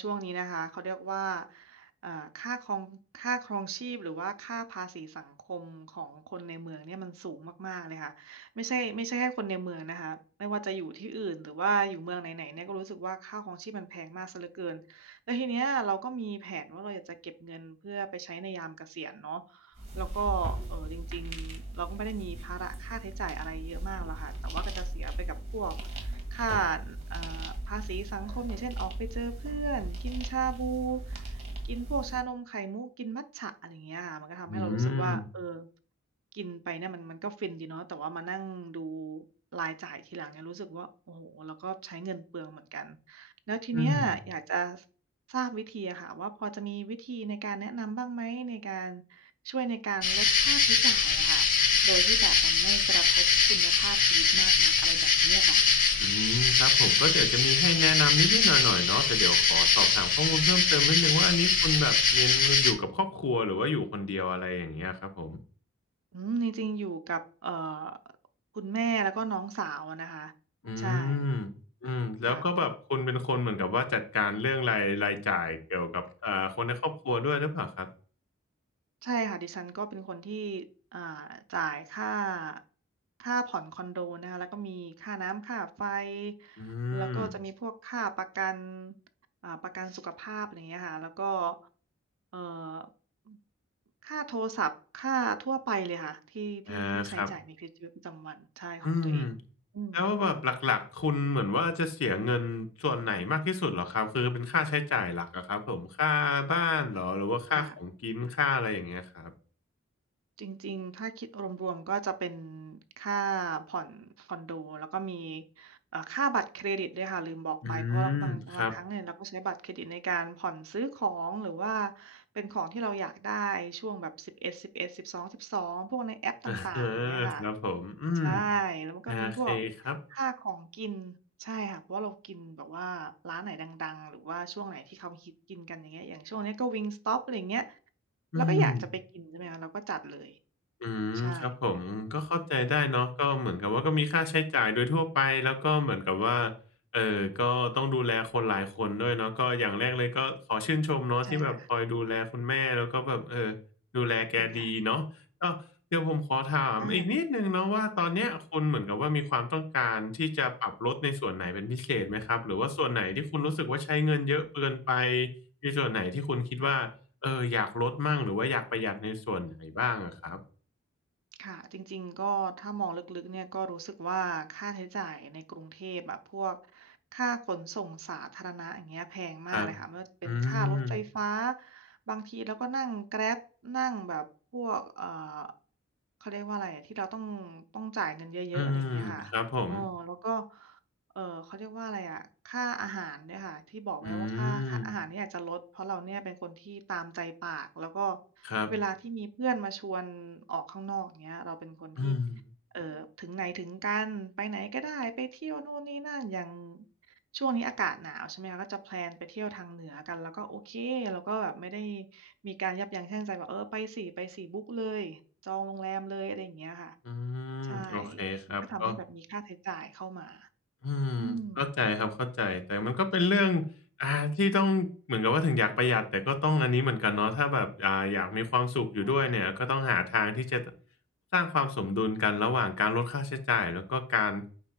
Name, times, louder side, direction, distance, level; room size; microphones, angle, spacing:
voice 1, 0.0-19.4 19.9-25.1 25.5-31.4 31.7-35.7 36.3-39.2 39.5-44.8 45.3-55.6 60.3-60.5 66.1-68.0 68.5-70.3 70.8-71.3 72.3-72.4 79.0-80.6 80.9-82.6 83.2-86.7 86.9-88.9 89.4-91.5 92.3-92.9 93.3-93.4 94.0-97.5 97.8-99.3 99.7-100.1 107.5-107.7 110.4-127.4 128.2-129.6 130.1-137.7 138.3-138.9 139.1-140.4 141.1-141.5 151.2-151.7 154.4-154.7 156.8-157.2 166.6-166.8 171.4-183.4 183.6-184.2 184.5-185.5 186.2-189.3 189.7-190.8 191.2-198.2 198.7-202.2 202.7-206.9 207.3-216.9 217.6-220.5 221.2-221.7 229.0-229.3, right 5 dB, 85° right, 0.6 m, -35 dB
sound 1, 19.7-32.2, right 1 dB, 35° right, 1.6 m, -37 dB
voice 2, 34.5-35.2 43.7-44.1 56.0-65.4 70.6-77.9 86.6-87.3 96.7-97.3 98.8-99.4 99.9-109.3 117.6-118.7 126.5-128.4 129.1-130.0 138.3-138.8 140.8-146.5 146.9-153.6 153.9-155.1 155.4-155.6 155.9-165.3 165.6-166.9 167.2-170.4 179.5-179.7 180.2-181.0 188.5-189.8 194.0-194.9 198.5-198.7 202.0-202.4 217.0-218.9 220.8-223.6 224.0-230.6 231.3-234.4, left 4 dB, 85° left, 0.9 m, -29 dB
sound 2, 50.0-62.7, left 5 dB, 40° left, 1.1 m, -23 dB
8.6 x 5.6 x 2.3 m
head